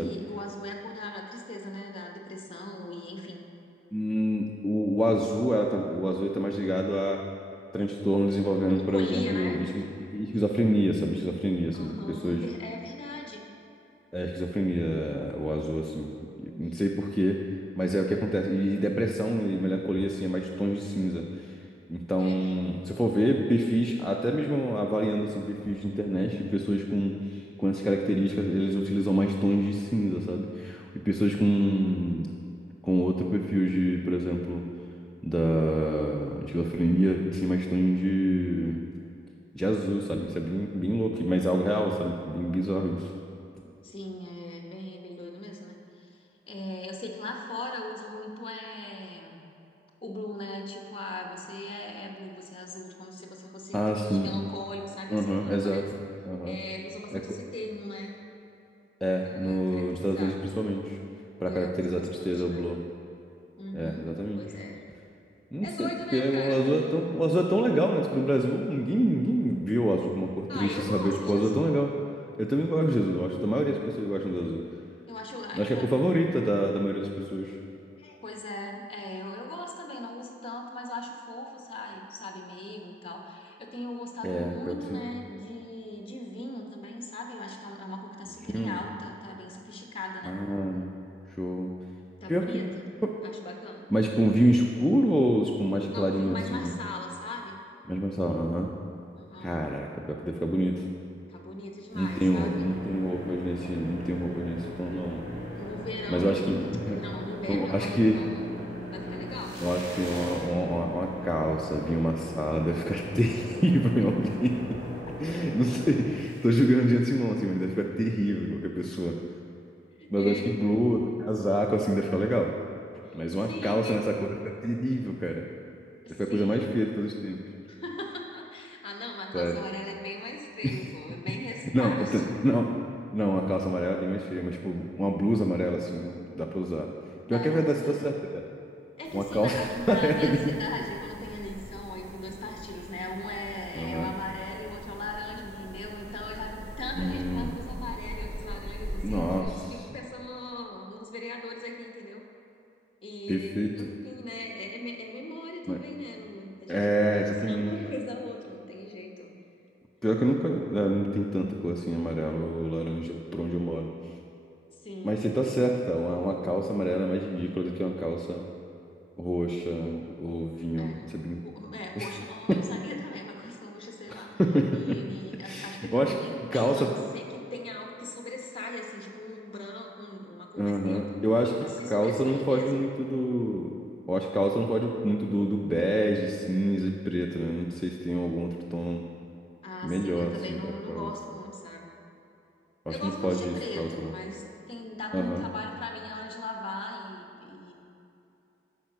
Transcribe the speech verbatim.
E o azul é a cor da tristeza, né? Da depressão e enfim. Hum, o, o azul, ela tá- o azul está mais ligado a transtornos envolvendo, por Melancolia, exemplo, né? esqui- esquizofrenia, sabe? Esquizofrenia, assim, Aham, pessoas. ver- é verdade. É, esquizofrenia, é, o azul, assim. Não sei por quê, mas é o que acontece. E depressão e melancolia, assim, é mais tons de cinza. Então, se for ver perfis, até mesmo avaliando assim, perfis de internet, pessoas com, com essas características, eles utilizam mais tons de cinza, sabe? E pessoas com, com outro perfil de, por exemplo, da esquizofrenia, assim, mais tons de, de azul, sabe? Isso é bem, bem louco, mas é algo real, sabe? Bem bizarro isso. Sim, é bem, bem doido mesmo, né? É, eu sei que lá fora usam muito é, o blue, né? Tipo, ah, você é, é blue, você é azul, como se você fosse Ah, triste, sim. melancólico, sabe? Assim, Aham, parece. exato. Aham. É, usam É, bastante esse co- termo, né? é, Pra no, nos Estados Unidos caracterizar. principalmente, para É, usa caracterizar a tristeza, bastante, o né? blur. É, Uhum, pois exatamente. é. Não É sei doido, porque né, o cara? azul é tão, o azul é tão legal, né? Tipo, no Brasil, ninguém, ninguém viu o azul como uma cor Ah, triste, eu sabe? gosto Tipo, de o azul é tão azul. legal. Eu também gosto de azul, eu acho que a maioria das pessoas gostam do azul. Eu acho, Acho que é a cor eu, favorita da, da maioria das pessoas. pois é, é, eu, eu gosto também, não uso tanto, mas eu acho fofo, sabe, sabe, meigo e tal. Eu tenho gostado É, pior que muito, sim. né, de, de vinho também, sabe? Eu acho que é uma é uma cor que tá super em Vinho. alta, tá bem sofisticada, né? Ah, show. Tá Pior que. bonita. Acho bacana. Mas com vinho escuro ou tipo, mais Não, um vinho clarinho mais assim? marsala, sabe? Mais marçal, aham. Uhum. Caraca, pior que deve ficar bonito. Tá bonito Não demais, tenho, sabe? não tenho roupas nesse, não tenho roupas nesse tom, não. No Mas eu acho que, verão, não, no inverno, eu na acho verdade, que, não vai ficar legal. eu acho que uma, uma, uma calça, vir uma sala deve ficar terrível em alguém. Não sei, tô julgando de antemão, assim, mas deve ficar terrível em qualquer pessoa. Mas eu acho que É, blue, casaco, assim, deve ficar legal. Mas uma sim, calça nessa cor deve ficar terrível, cara. Deve ficar a coisa mais feia sim. de todos os tempos. Ah, não, a calça Sério. amarela é bem mais feio, pô. É bem Não, eu te- responsa. não, não, a calça amarela é bem mais feia, mas, tipo, uma blusa amarela, assim, dá pra usar. Pior que é verdade, você tá Aham. certo, cara. É que Uma assim, calça. na, na minha cidade, quando tem eleição, aí tem dois partidos, né? Um é, é o Aham. amarelo e o outro é o laranja, entendeu? Então eu já vi tanta gente com uma Hum, blusa amarela e outros laranjas, assim, que eu fico nossa, pensando nos vereadores aqui, entendeu? E, perfeito. enfim, né? É, é me- é memória Mas- também, né? Não- a gente vai É, associando uma exatamente. coisa a outra, não tem jeito. Pior que eu nunca. É, não tem tanta cor assim, amarelo ou laranja por onde eu moro. Mas você Sim. tá certo, tá? Uma, uma calça amarela é mais ridícula do que uma calça roxa ou vinho, É, sabe? o- é, roxo eu não, não usaria também, uma calça roxa, sei lá. E, e a- acho que Eu acho também que nem calça. tem se- que tenha algo que sobressaia, assim, tipo um branco, um- uma cor mais Aham. neutro. Eu acho que Precisa calça não dessa foge leveza. muito do. Eu acho que calça não foge muito do, do bege, cinza e preto, né? Não sei se tem algum outro tom Ah, sim, eu melhor, também assim, pra não, não calça. gosto muito, sabe? Eu Eu acho que não gosto muito de foge isso, calça, preto, não. mas quem dá muito Aham. trabalho pra mim é a hora de lavar e, e,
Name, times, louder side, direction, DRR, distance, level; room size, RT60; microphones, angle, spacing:
voice 1, 0.0-3.4 8.8-9.6 11.7-13.5 16.6-16.8 22.2-22.5 43.8-46.2 46.5-49.4 50.0-55.8 56.5-58.2 59.2-60.4 61.4-62.6 63.6-64.8 65.6-67.0 70.5-71.8 75.1-75.9 78.0-90.3 92.2-92.8 93.2-93.8 95.9-97.6 99.1-99.6 101.3-102.7 105.5-108.5 108.9-109.5 120.0-120.6 123.0-123.2 123.5-124.0 126.1-126.7 127.6-132.3 137.3-137.9 139.0-149.6 149.9-152.2 153.0-157.1 157.4-159.3 164.8-165.3 170.7-171.1 171.4-174.4 174.7-181.0 181.6-182.9 189.6-191.9 192.9-197.7, left 2 dB, 30° left, 2 dB, 0.9 m, -39 dB
voice 2, 3.9-7.2 7.7-9.8 10.1-12.0 12.2-12.4 14.1-16.1 16.4-17.4 17.8-21.6 21.9-32.3 32.8-34.6 35.2-38.8 39.5-43.1 53.7-54.3 55.1-55.9 56.3-56.6 57.1-57.4 59.0-61.0 61.4-62.8 63.7-64.5 65.5-71.9 72.4-74.6 75.5-77.6 84.2-85.0 88.5-88.8 90.3-90.9 91.4-91.7 92.3-92.7 93.0-93.2 93.9-96.7 97.9-98.7 99.4-100.9 101.9-105.4 106.1-107.0 107.5-108.2 109.6-114.8 115.2-119.2 120.1-122.5 123.1-124.3 124.6-125.4 126.2-127.4 129.3-129.6 130.6-130.8 131.7-132.7 133.1-136.9 137.3-138.4 139.1-140.6 143.7-144.1 147.0-147.5 149.0-149.9 153.3-153.7 155.7-155.8 156.7-157.7 160.0-163.9 165.0-168.4 169.2-171.4 172.0-172.1 172.5-172.7 174.1-175.0 175.5-176.2 176.5-176.9 180.6-183.7 184.1-189.0 189.8-190.6 190.9-191.1 192.9-194.1 195.1-195.5, equal, 5° left, -2 dB, 0.4 m, -27 dB
sound 1, 101.9-116.5, equal, 30° right, 2.2 m, -38 dB
sound 2, 139.0-149.4, equal, 65° right, 0.9 m, -41 dB
8.8 x 5.5 x 6.1 m, 2.8 s
head